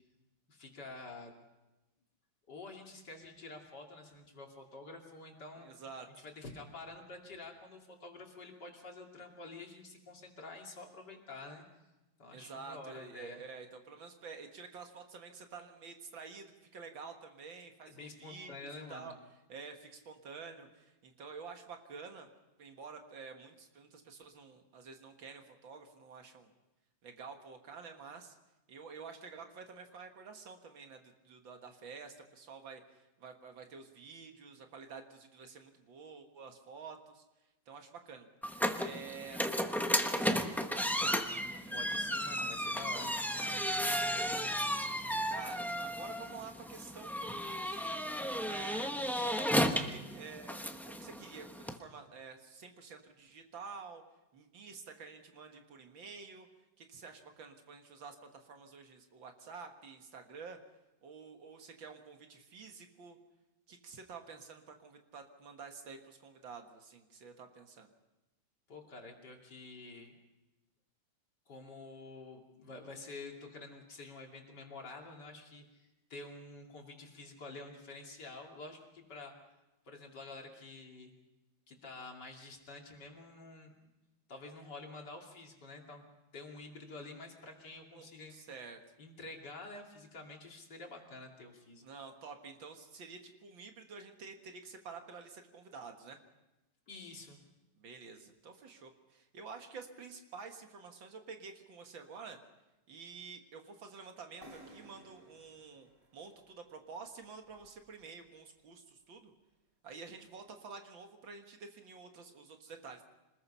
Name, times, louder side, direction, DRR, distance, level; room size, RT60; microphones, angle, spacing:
voice 1, 0.5-1.3 2.5-5.7 6.2-11.6 12.2-13.4 17.9-19.1 41.7-43.1 68.7-70.1 71.5-79.3 79.8-81.1 81.7-83.7 84.3-86.0 86.3-88.3 89.0-91.8 96.9-97.4, left 3 dB, 55° left, 1 dB, 3.2 m, -49 dB
voice 2, 5.6-6.2 12.3-19.1 19.5-22.3 22.6-26.5 27.0-28.4 28.7-37.2 37.7-38.3 38.8-39.4 39.9-41.2 42.6-42.8 43.5-44.5 45.3-47.8 48.4-48.9 49.2-50.6 50.8-54.0 54.3-56.5 56.8-60.6 61.0-63.2 63.7-67.9 88.0-88.8 91.8-96.2 97.8-102.4 102.9-109.3 109.8-113.0, right 5 dB, 70° right, 5 dB, 2.3 m, -50 dB
sound 1, 38.4-51.8, equal, ahead, 0.4 m, -34 dB
sound 2, 104.4-108.0, right 1 dB, 40° right, 2.6 m, -58 dB
26.0 x 20.5 x 5.6 m, 1.0 s
omnidirectional pair, 2.2 m